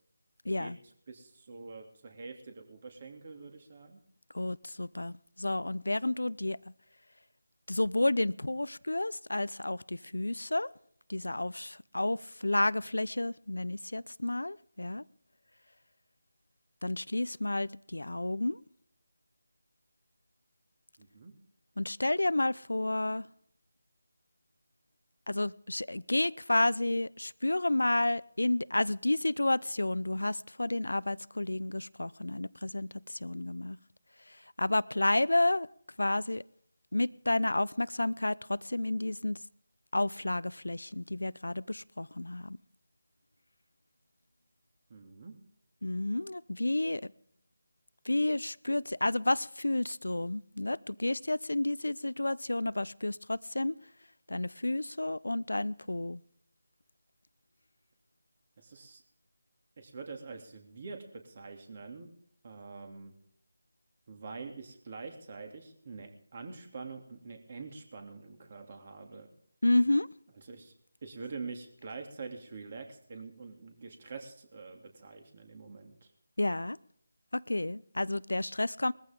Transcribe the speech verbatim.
Ja. Geht bis zur, zur Hälfte der Oberschenkel, würde ich sagen. Gut, super. So, und während du die, sowohl den Po spürst, als auch die Füße, diese Auf, Auflagefläche, nenne ich es jetzt mal, ja, dann schließ mal die Augen mhm. und stell dir mal vor, also geh quasi, spüre mal in, also die Situation, du hast vor den Arbeitskollegen gesprochen, eine Präsentation gemacht, aber bleibe quasi mit deiner Aufmerksamkeit trotzdem in diesen Auflageflächen, die wir gerade besprochen haben. Mhm. Mhm. Wie, wie spürt sie, also was fühlst du? Ne? Du gehst jetzt in diese Situation, aber spürst trotzdem deine Füße und deinen Po. Es ist, ich würde es als weird bezeichnen, ähm, weil ich gleichzeitig eine Anspannung und eine Entspannung im Körper habe. Mhm. Also ich, ich würde mich gleichzeitig relaxed in, und gestresst äh, bezeichnen im Moment. Ja, okay. Also der Stress kommt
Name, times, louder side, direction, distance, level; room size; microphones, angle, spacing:
voice 1, 0.5-0.8 4.3-6.6 7.7-10.7 11.1-15.0 16.8-18.6 21.8-23.3 25.3-32.9 33.2-33.8 34.6-35.7 36.0-36.4 36.9-39.4 39.9-42.6 45.8-47.0 48.1-53.8 54.3-56.2 69.6-70.1 76.4-76.8 77.3-78.9, left 2 dB, 80° left, 0.5 m, -31 dB
voice 2, 1.1-4.0 21.0-21.3 44.9-45.3 58.6-59.0 59.8-62.1 62.4-63.1 64.1-69.3 70.4-70.7 71.0-76.1, right 4 dB, 40° right, 2.8 m, -45 dB
20.5 x 14.5 x 3.7 m
figure-of-eight pair, 165°, 0 cm